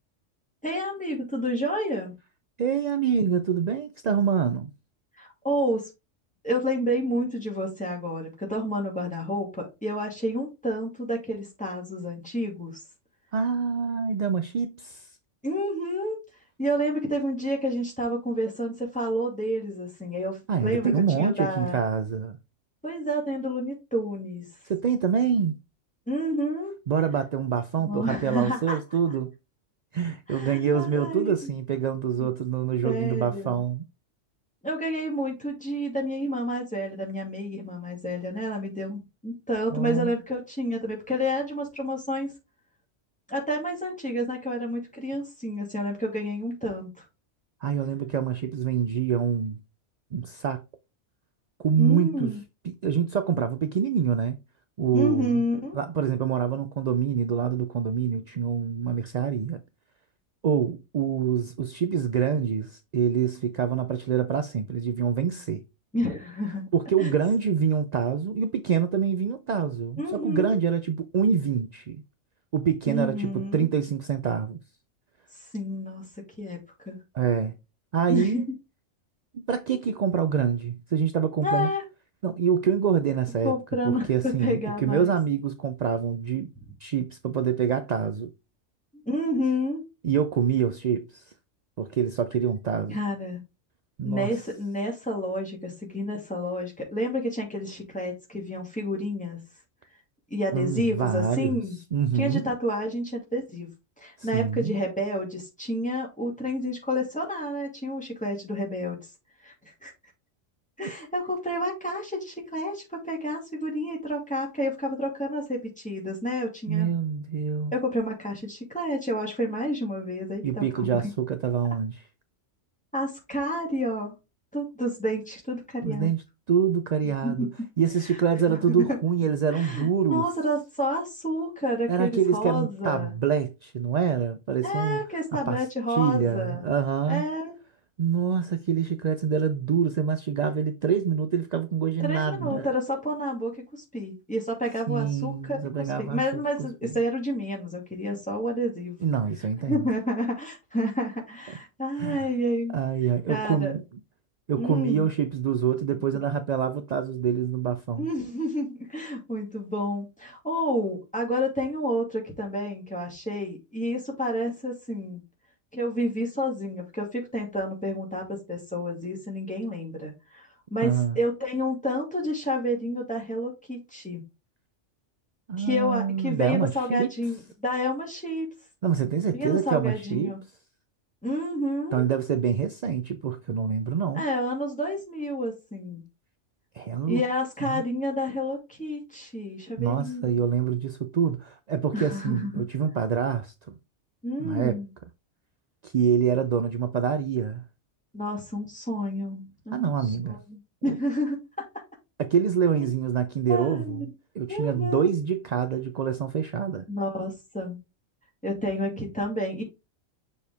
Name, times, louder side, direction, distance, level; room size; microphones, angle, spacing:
voice 1, 0.6-2.2 5.2-5.9 6.4-12.8 15.4-16.2 16.6-21.8 22.8-24.4 26.1-26.7 27.8-28.8 30.3-31.6 32.2-32.3 32.8-33.6 34.6-42.3 43.3-47.1 51.8-52.4 54.9-55.8 65.9-66.7 67.0-67.1 70.0-70.6 72.9-73.7 75.5-77.0 78.1-78.5 81.4-81.8 83.4-85.1 86.6-86.7 89.1-89.8 92.9-93.4 94.0-99.4 100.3-101.8 102.1-103.7 104.0-109.1 109.4-109.9 110.8-116.9 117.7-121.1 122.9-124.1 124.5-126.1 127.2-127.5 128.1-128.2 128.5-129.0 129.5-133.1 134.6-136.6 137.1-137.6 142.0-149.0 149.7-152.8 153.3-153.7 154.6-155.1 157.9-165.2 165.7-174.2 175.6-178.5 179.3-180.4 181.2-182.0 184.1-186.0 187.0-190.4 191.9-192.6 194.2-194.9 198.1-201.7 203.5-204.1 204.5-205.2 206.9-207.8 208.4-209.6, equal, 5° left, 2.2 m, -30 dB
voice 2, 2.6-4.7 13.3-15.1 20.5-22.4 24.7-25.6 26.9-29.3 29.9-33.8 39.7-40.2 47.6-49.6 50.1-50.6 51.6-52.3 52.8-54.4 54.8-55.3 55.7-59.6 60.4-65.6 66.7-72.0 72.5-74.6 77.1-77.5 77.9-78.4 79.3-81.7 82.2-83.6 83.8-86.5 86.8-88.3 90.0-91.2 91.8-93.0 94.0-94.3 100.5-101.6 101.9-102.5 104.2-104.8 110.8-110.9 116.7-117.7 120.4-122.0 125.8-126.2 126.5-127.5 127.8-130.3 131.9-135.0 135.5-135.6 135.9-137.3 138.0-142.7 144.9-147.0 149.0-149.8 152.0-152.3 152.7-153.8 154.5-158.1 170.8-171.2 175.5-177.1 178.8-180.3 181.9-184.2 186.7-187.2 187.6-187.8 189.8-193.8 194.4-194.8 195.8-197.6 199.7-200.4 200.9-201.0 202.2-204.1 204.4-206.8, right 7 dB, 55° right, 0.5 m, -26 dB
6.8 x 4.3 x 3.4 m
omnidirectional pair, 1.3 m